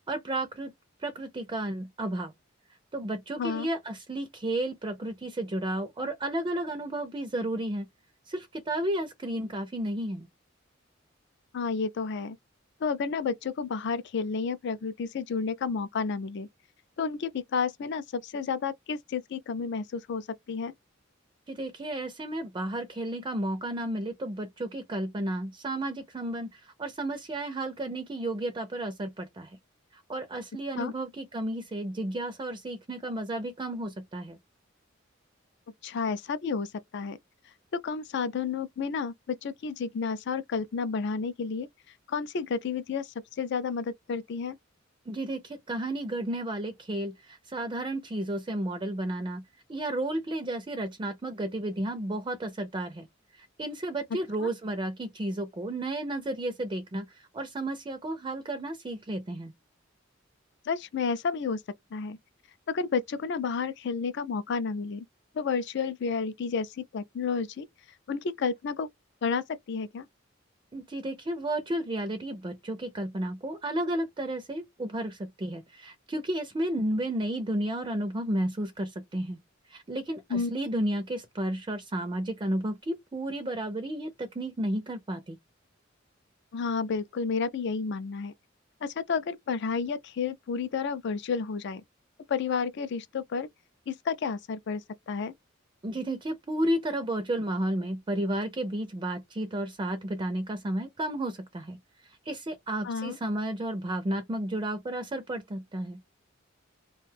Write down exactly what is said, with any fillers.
और प्राकृत प्रकृति का अन- अभाव। तो बच्चों के हाँ, लिए असली खेल, प्रकृति से जुड़ाव और अलग-अलग अनुभव भी जरूरी है। सिर्फ किताबें या स्क्रीन काफी नहीं है। हाँ, ये तो है। तो अगर ना बच्चों को बाहर खेलने या प्रकृति से जुड़ने का मौका ना मिले, तो उनके विकास में ना सबसे ज़्यादा किस चीज़ की कमी महसूस हो सकती है? कि देखिए, ऐसे में बाहर खेलने का मौका ना मिले तो बच्चों की कल्पना, सामाजिक संबंध और समस्याएं हल करने की योग्यता पर असर पड़ता है। और असली हाँ, अनुभव की कमी से जिज्ञासा और सीखने का मजा भी कम हो सकता है। अच्छा ऐसा भी हो सकता है। तो कम साधनों में ना बच्चों की जिज्ञासा और कल्पना बढ़ाने के लिए कौन सी गतिविधियाँ सबसे ज़्यादा मदद करती है? जी देखिए, कहानी गढ़ने वाले खेल, साधारण चीजों से मॉडल बनाना या रोल प्ले जैसी रचनात्मक गतिविधियां बहुत असरदार है। इनसे बच्चे अच्छा, रोजमर्रा की चीजों को नए नजरिए से देखना और समस्या को हल करना सीख लेते हैं। सच में ऐसा भी हो सकता है। तो अगर बच्चों को ना बाहर खेलने का मौका ना मिले, तो वर्चुअल रियलिटी जैसी टेक्नोलॉजी उनकी कल्पना को बढ़ा सकती है क्या? जी देखिए, वर्चुअल रियलिटी बच्चों की कल्पना को अलग-अलग तरह से उभर सकती है, क्योंकि इसमें वे नई दुनिया और अनुभव महसूस कर सकते हैं। लेकिन हम्म, असली दुनिया के स्पर्श और सामाजिक अनुभव की पूरी बराबरी ये तकनीक नहीं कर पाती। हाँ, बिल्कुल, मेरा भी यही मानना है। अच्छा, तो अगर पढ़ाई या खेल पूरी तरह वर्चुअल हो जाए, तो परिवार के रिश्तों पर इसका क्या असर पड़ सकता है? जी देखिए, पूरी तरह वर्चुअल माहौल में परिवार के बीच बातचीत और साथ बिताने का समय कम हो सकता है। इससे आपसी हाँ, समझ और भावनात्मक जुड़ाव पर असर पड़ सकता है।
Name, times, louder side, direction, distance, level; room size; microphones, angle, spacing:
voice 1, 0.1-0.7 1.0-2.3 2.9-7.9 8.3-10.3 21.5-29.6 29.9-34.4 45.1-49.4 49.7-53.1 53.3-59.5 70.7-79.4 79.7-85.4 95.8-106.0, right 1 dB, 25° right, 0.4 m, -32 dB
voice 2, 11.5-12.4 12.8-16.5 17.0-20.7 30.8-30.9 35.8-37.2 37.7-41.7 42.1-44.6 54.4-54.5 60.7-61.6 61.9-62.2 62.7-65.0 65.3-67.7 68.1-68.9 69.2-70.1 80.3-80.5 86.5-88.3 88.8-91.8 92.3-93.5 93.9-95.3 102.8-103.2, left 5 dB, 60° left, 0.4 m, -31 dB
2.5 x 2.2 x 3.2 m
head